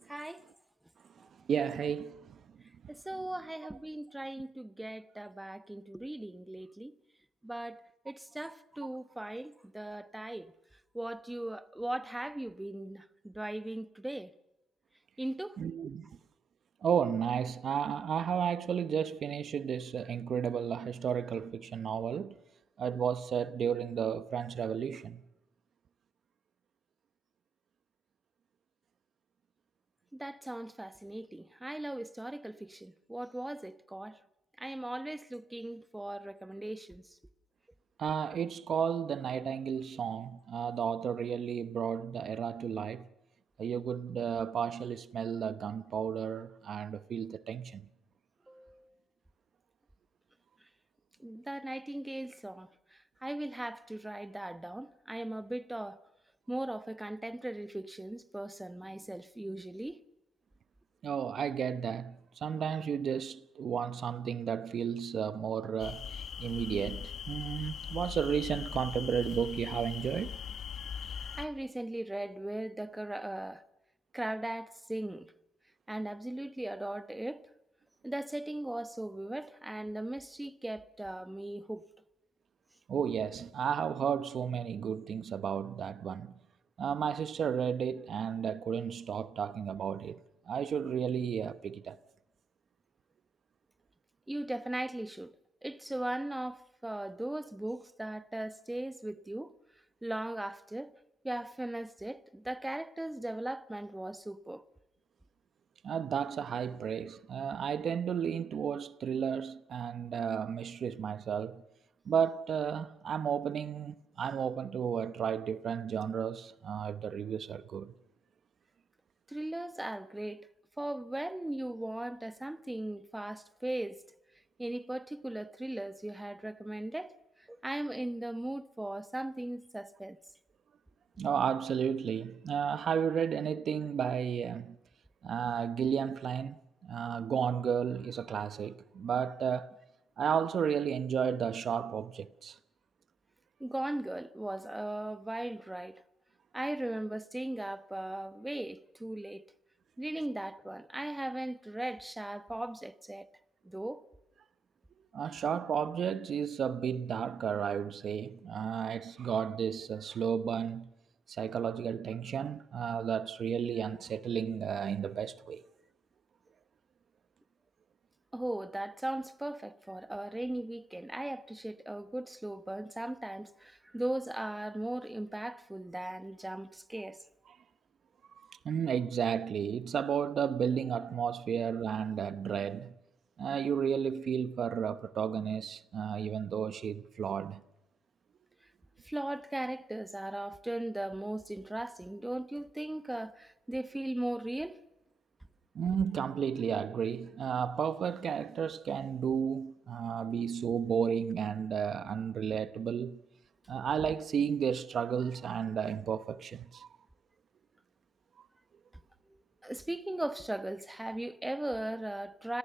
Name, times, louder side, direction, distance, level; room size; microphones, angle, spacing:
voice 1, 0.1-0.4 2.9-6.9 7.4-10.5 10.9-14.3 15.2-15.6 30.1-34.2 34.6-37.2 48.5-48.9 51.2-56.0 56.5-60.0 71.4-73.6 74.1-75.3 75.9-77.4 78.0-81.9 94.3-95.3 95.6-99.5 100.0-100.9 101.2-104.6 119.3-120.5 120.8-124.0 124.6-127.1 127.5-130.2 143.6-146.0 146.5-149.5 150.0-153.3 153.6-154.0 168.3-177.2 189.0-194.8 209.3-212.6, right 1 dB, 10° right, 1.1 m, -38 dB
voice 2, 1.5-2.4 15.6-16.1 16.8-22.3 22.8-25.2 38.0-43.0 43.6-47.8 61.0-70.4 82.9-86.3 86.8-90.2 90.5-92.0 105.8-111.6 112.1-117.9 131.2-134.8 135.2-136.6 136.8-139.7 140.2-142.6 155.1-160.9 161.3-165.6 178.5-182.9 183.4-187.6 195.7-203.2 203.7-206.9, right 7 dB, 55° right, 0.9 m, -33 dB
sound 1, 65.8-71.5, left 7 dB, 60° left, 1.6 m, -41 dB
29.5 x 21.0 x 6.8 m
cardioid pair, 90°, 0 cm